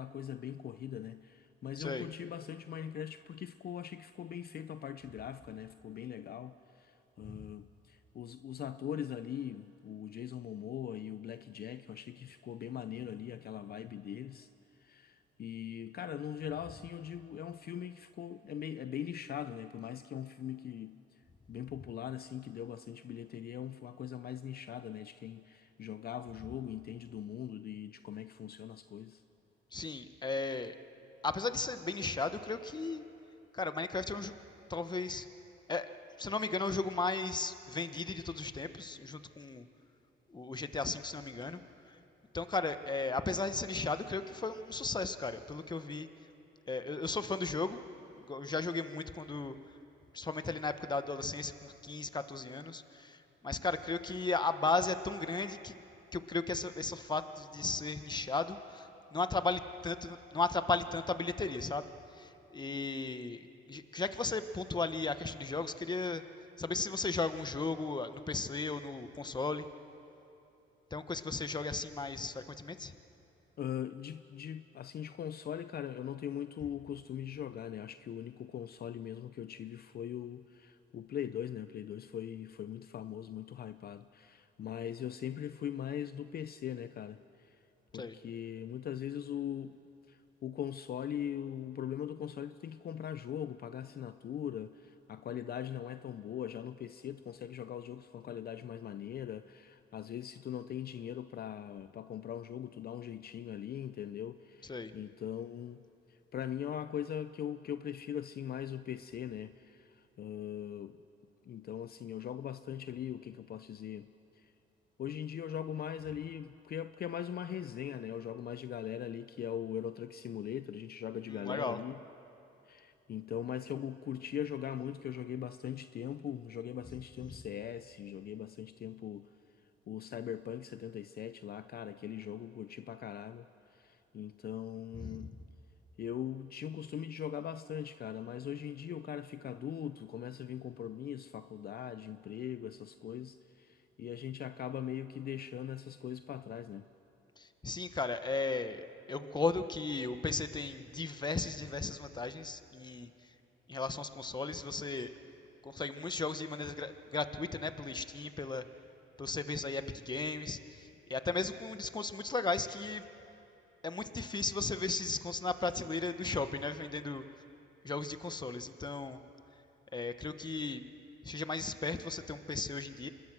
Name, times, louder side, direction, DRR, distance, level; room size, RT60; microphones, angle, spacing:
voice 1, 0.0-21.2 21.5-29.2 73.6-87.7 87.9-89.8 90.1-105.8 106.1-111.0 111.4-114.5 115.0-122.0 122.6-135.3 136.0-146.9, left 10 dB, 50° left, 12 dB, 0.6 m, -41 dB
voice 2, 29.7-30.8 31.2-33.0 33.5-34.3 34.7-35.3 35.7-35.9 36.2-39.6 40.3-41.6 42.3-46.1 46.7-49.6 50.1-53.2 53.4-55.7 56.1-61.9 62.2-66.2 66.6-69.7 70.9-72.9 88.0-88.1 104.7-104.9 121.3-121.8 135.0-135.3 147.4-153.1 153.7-155.1 155.6-158.6 159.2-163.0 163.8-167.2 167.8-169.2 169.9-170.8 171.2-173.1, left 3 dB, 20° left, 11 dB, 1.1 m, -36 dB
26.0 x 21.0 x 6.2 m, 2.9 s
cardioid pair, 90°, 20 cm